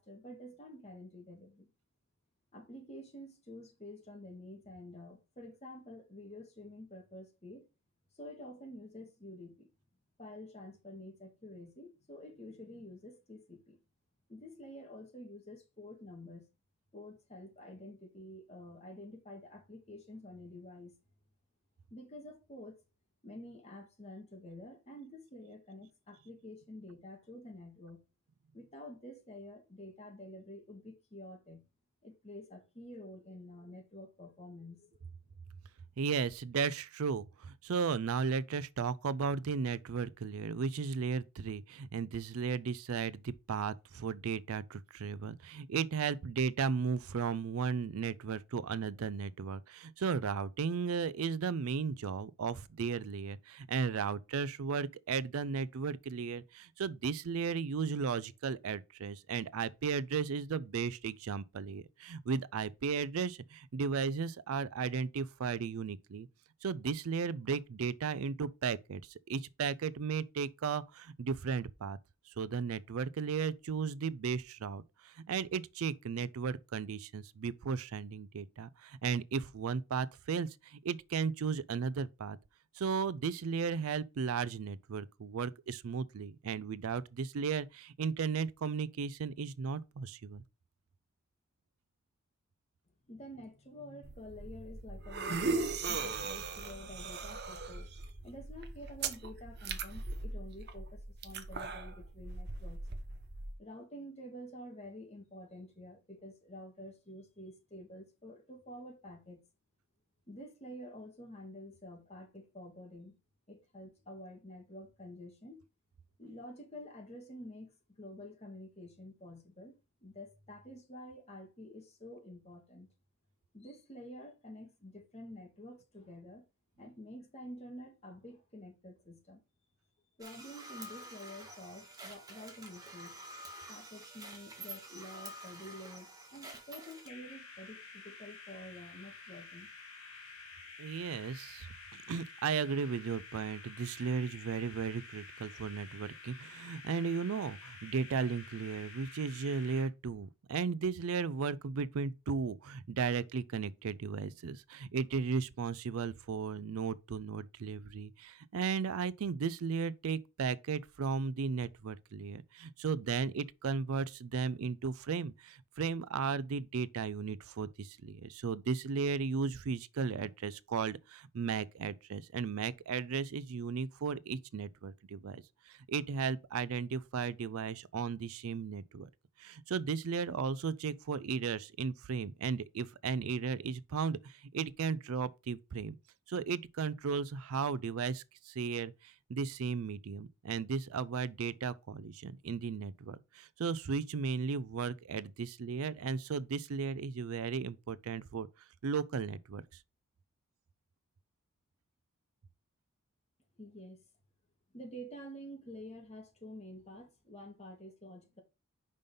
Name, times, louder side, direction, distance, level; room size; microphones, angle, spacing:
voice 1, 0.0-1.7 2.5-7.7 8.2-9.7 10.2-13.8 14.3-16.5 16.9-20.9 21.9-22.8 23.2-28.0 28.5-31.7 32.0-34.9 93.1-98.0 98.2-102.9 103.6-109.4 110.3-113.2 113.5-115.6 116.2-119.7 120.0-122.9 123.5-126.5 126.8-129.4 130.2-133.2 133.7-139.7 203.6-204.0 204.7-208.4, left 1 dB, 30° left, 1.8 m, -49 dB
voice 2, 36.0-66.3 66.6-72.0 72.4-82.4 82.8-90.4 140.8-179.1 179.4-186.0 186.3-198.5 198.8-199.6, right 5 dB, 75° right, 0.4 m, -35 dB
sound 1, 94.0-103.5, right 4 dB, 45° right, 0.8 m, -39 dB
sound 2, 130.2-137.1, right 1 dB, 15° right, 1.5 m, -49 dB
sound 3, 137.0-149.9, left 4 dB, 75° left, 3.1 m, -51 dB
5.4 x 5.3 x 5.4 m
head